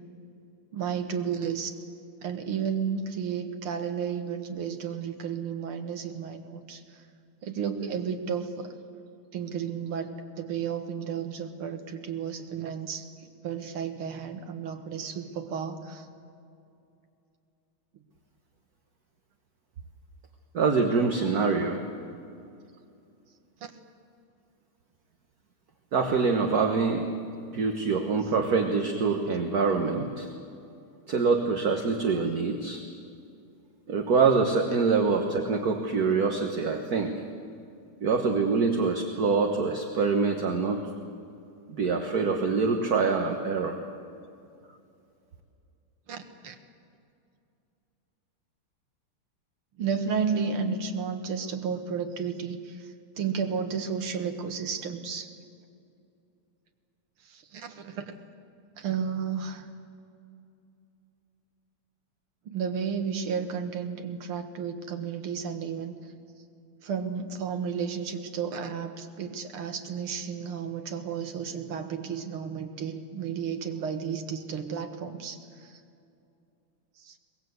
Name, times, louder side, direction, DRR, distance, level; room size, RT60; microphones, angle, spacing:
voice 1, 0.7-1.7 2.2-7.0 7.4-8.7 9.3-13.1 13.4-16.1 23.6-23.7 46.1-46.6 49.8-55.3 57.2-58.1 58.8-59.7 62.5-66.0 66.8-75.8 77.0-77.2, right 6 dB, 75° right, 6 dB, 2.4 m, -32 dB
voice 2, 20.5-21.8 25.9-27.1 27.5-30.3 31.1-32.8 33.9-37.1 38.0-40.8 41.8-43.8, right 4 dB, 50° right, 4 dB, 1.6 m, -25 dB
23.0 x 20.5 x 8.0 m, 2.6 s
omnidirectional pair, 2.4 m